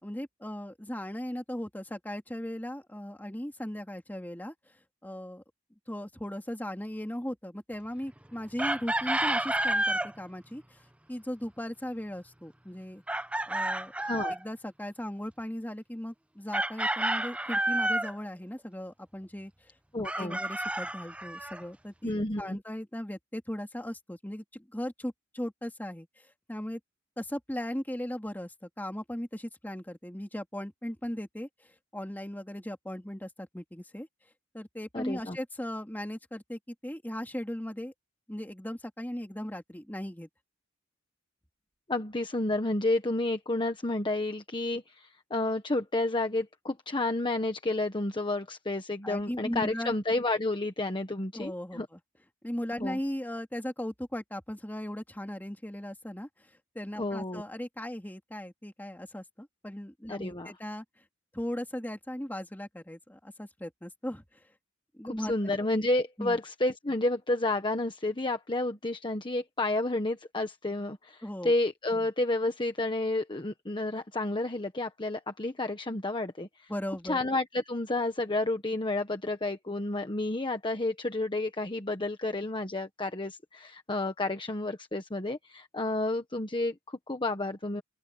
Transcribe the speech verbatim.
म्हणजे अ, जाणं-येणं तर होतं सकाळच्या वेळेला अ, आणि संध्याकाळच्या वेळेला अ, थो थोडंसं जाणं-येणं होतं. मग तेव्हा मी माझी रुटीन पण अशीच प्लॅन करते कामाची, की जो दुपारचा वेळ असतो म्हणजे अ, हां. एकदा सकाळचं अंघोळ-पाणी झालं, की मग जाता-येताना म्हणजे खिडकी माझ्या जवळ आहे ना सगळं आपण जे हो, कपडे हो. वगैरे सुकत घालतो सगळं. तर ती हं, हं. जाता-येता व्यत्यय थोडासा असतोच. म्हणजे च घर छो छोटंसं आहे. त्यामुळे तसं प्लॅन केलेलं बरं असतं. कामं पण मी तशीच प्लॅन करते. मी जे अपॉइंटमेंट पण देते, ऑनलाईन वगैरे जे अपॉइंटमेंट असतात मीटिंग्सचे, तर ते पण मी अरे वाह! असेच अ, मॅनेज करते, की ते ह्या शेड्यूलमध्ये म्हणजे एकदम सकाळी आणि एकदम रात्री नाही घेत. अगदी सुंदर. म्हणजे तुम्ही एकूणच म्हणता येईल, की अ, छोट्या जागेत खूप छान मॅनेज केलंय तुमचं वर्क स्पेस एकदम आणि आणि मुला कार्यक्षमताही वाढवली त्याने तुमची. हो, हो, हो. आणि हो. मुलांनाही अ, त्याचं कौतुक वाटतं. आपण सगळं एवढं छान अरेंज केलेलं असतं ना, त्यांना पण असं, हो. "अरे काय हे? काय? ते काय?" असं असतं. पण अरे नाही वाह! त्यांना थोडंसं द्यायचं आणि बाजूला करायचं असाच प्रयत्न असतो. खूप सुंदर. महत्वाचं म्हणजे हं. वर्क स्पेस म्हणजे फक्त जागा नसते, ती आपल्या उद्दिष्टांची एक पायाभरणीच असते. अ, हो. ते अ, ते व्यवस्थित आणि न न रा चांगलं राहिलं, की आपल्याला आपली कार्यक्षमता वाढते. खूप बरोबर. छान वाटलं तुमचा हा सगळा रुटीन वेळापत्रक ऐकून. म मीही आता हे छोटे-छोटे काही बदल करेल माझ्या कार्य अ, कार्यक्षम वर्क स्पेसमध्ये. अ, तुमचे खूप खूप आभार. तुम्ही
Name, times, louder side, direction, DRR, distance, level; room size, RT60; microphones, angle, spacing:
voice 1, 0.0-4.5 5.0-5.4 5.9-10.8 11.1-13.0 13.5-13.9 14.3-19.5 20.1-22.1 22.4-26.8 27.2-34.1 34.5-37.9 38.3-40.3 49.0-49.9 51.3-52.0 52.4-56.5 56.7-60.8 61.3-64.4 64.9-65.3 66.2-66.4 71.2-71.5 76.7-77.2, equal, 10° left, 2.3 m, -38 dB
Chicken rooster, 8.6-10.1 13.1-14.4 16.5-18.1 20.0-21.6, right 1 dB, 5° right, 0.7 m, -30 dB
voice 2, 14.0-14.3 19.9-20.4 22.0-22.6 34.9-35.4 41.9-51.9 52.8-53.0 57.0-57.4 60.1-60.5 65.2-76.7 77.1-87.8, left 2 dB, 25° left, 1.3 m, -30 dB
open air
head